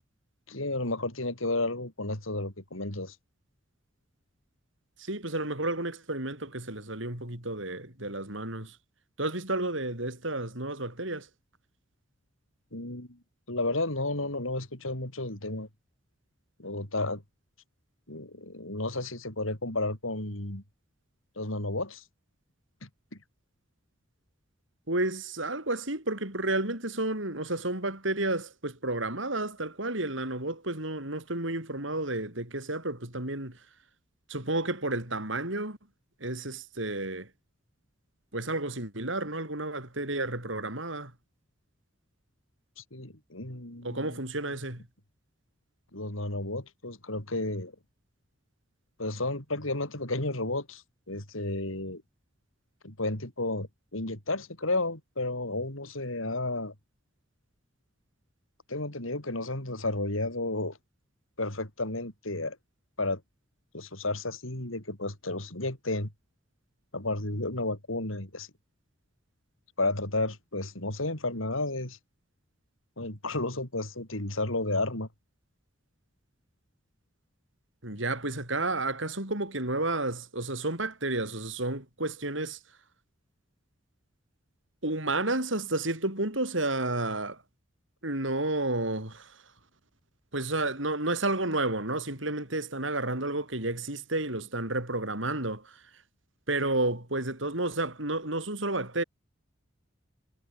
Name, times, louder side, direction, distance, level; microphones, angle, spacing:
voice 1, 0.5-3.2 12.7-13.2 13.5-15.7 16.6-17.2 18.1-20.6 21.4-22.0 22.8-22.9 42.8-44.2 45.9-47.7 49.0-52.0 52.8-56.7 58.7-60.8 61.4-62.6 63.0-63.2 63.7-66.1 66.9-68.5 69.8-72.0 73.0-75.1, left 2 dB, 85° left, 5.3 m, -32 dB
voice 2, 5.0-8.8 9.2-11.3 24.9-33.6 34.3-35.8 36.2-37.3 38.3-41.1 43.8-44.9 77.8-82.6 84.8-87.4 88.0-89.4 90.3-95.8 96.5-99.0, right 2 dB, 70° right, 7.1 m, -31 dB
head